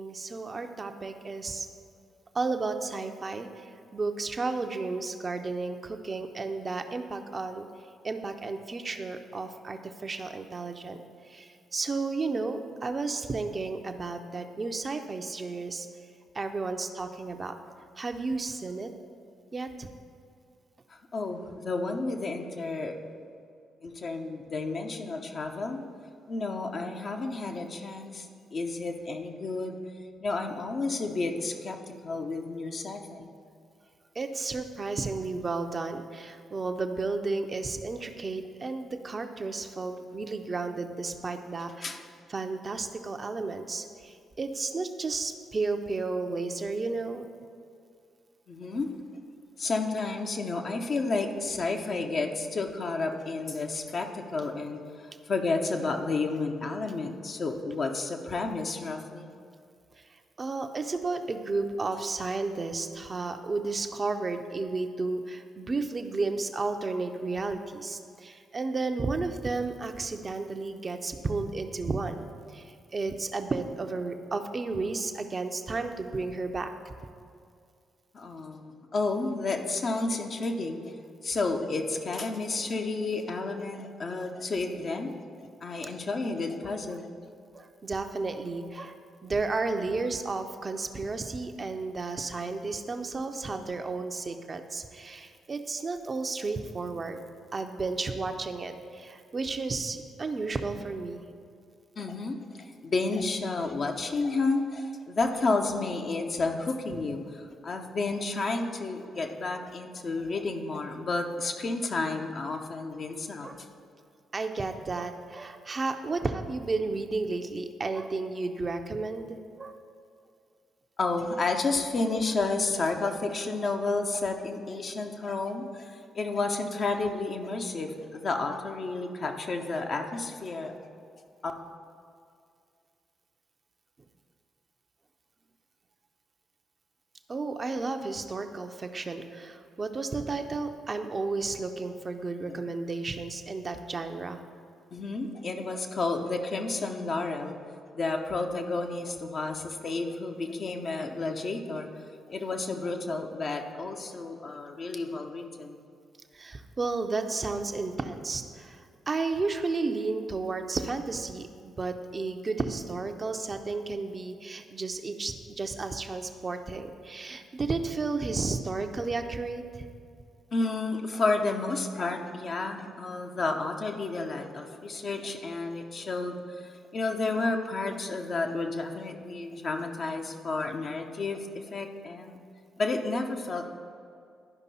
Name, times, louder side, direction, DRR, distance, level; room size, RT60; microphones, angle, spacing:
voice 1, 0.0-1.7 2.3-7.6 8.0-11.0 11.3-15.9 16.3-17.6 18.0-18.9 19.5-19.9 34.1-42.0 42.3-47.3 60.4-76.7 86.6-87.0 87.5-88.9 89.2-97.2 97.5-101.2 113.4-113.6 114.3-119.7 137.3-144.4 156.3-158.8 159.1-169.8, right 3 dB, 40° right, 6 dB, 0.6 m, -33 dB
voice 2, 20.9-22.9 23.8-25.8 26.3-29.8 30.2-31.8 32.0-33.3 41.8-42.0 48.5-48.9 49.6-59.3 78.1-80.9 81.2-85.2 85.6-87.1 102.0-113.7 121.0-130.8 131.4-131.5 142.5-142.6 144.9-147.6 147.9-151.9 152.3-155.8 170.5-182.4 182.8-183.6, left 3 dB, 50° left, 3 dB, 0.8 m, -31 dB
12.0 x 5.2 x 4.2 m, 2.3 s
hypercardioid pair, 45°, 0 cm